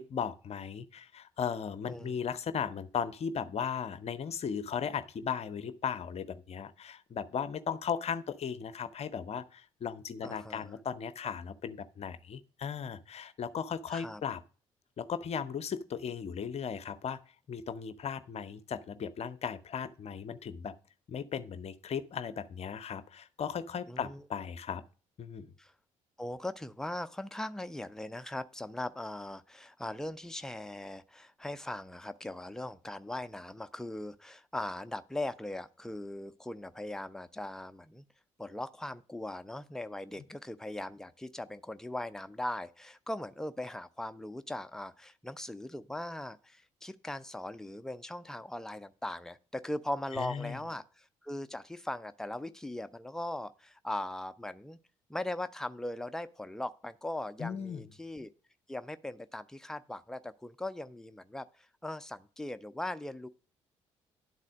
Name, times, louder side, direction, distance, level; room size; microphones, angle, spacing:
voice 1, 0.0-14.4 15.0-17.2 17.5-20.8 21.1-24.8 25.2-25.5 50.1-50.6 57.4-57.9, left 7 dB, 40° left, 0.7 m, -37 dB
voice 2, 10.2-10.7 13.9-14.2 23.9-24.2 25.6-25.7 26.2-38.0 38.4-54.8 55.1-58.3 58.7-63.3, left 1 dB, 5° left, 0.6 m, -39 dB
11.0 x 4.1 x 6.3 m
figure-of-eight pair, 45°, 17 cm